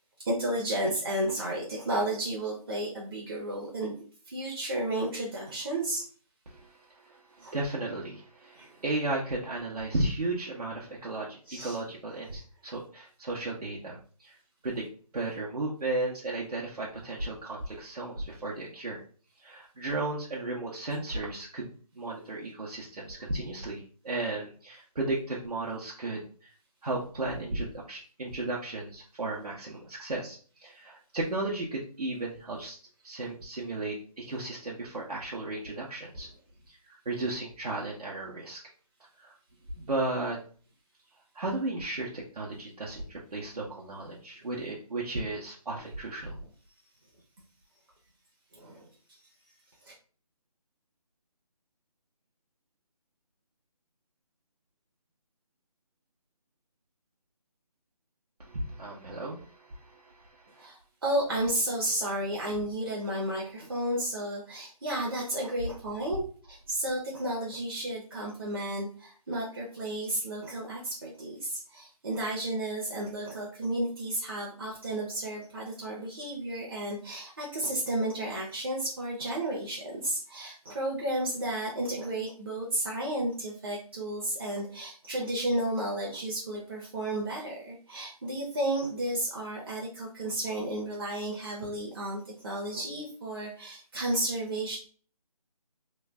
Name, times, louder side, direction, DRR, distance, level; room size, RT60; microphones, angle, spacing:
voice 1, 0.2-4.0 4.3-6.0 7.4-7.5 8.6-8.7 11.5-11.8 48.5-48.9 49.8-49.9 60.6-94.8, right 1 dB, 35° right, -3 dB, 0.7 m, -32 dB
voice 2, 6.5-14.3 14.6-14.9 15.1-19.0 19.4-21.7 21.9-26.5 26.8-32.8 33.0-36.3 36.7-38.6 39.2-39.3 39.8-40.4 41.3-46.4 58.4-60.7, right 2 dB, 80° right, -4 dB, 0.9 m, -35 dB
3.2 x 2.3 x 3.2 m, 0.42 s
figure-of-eight pair, 165°, 20 cm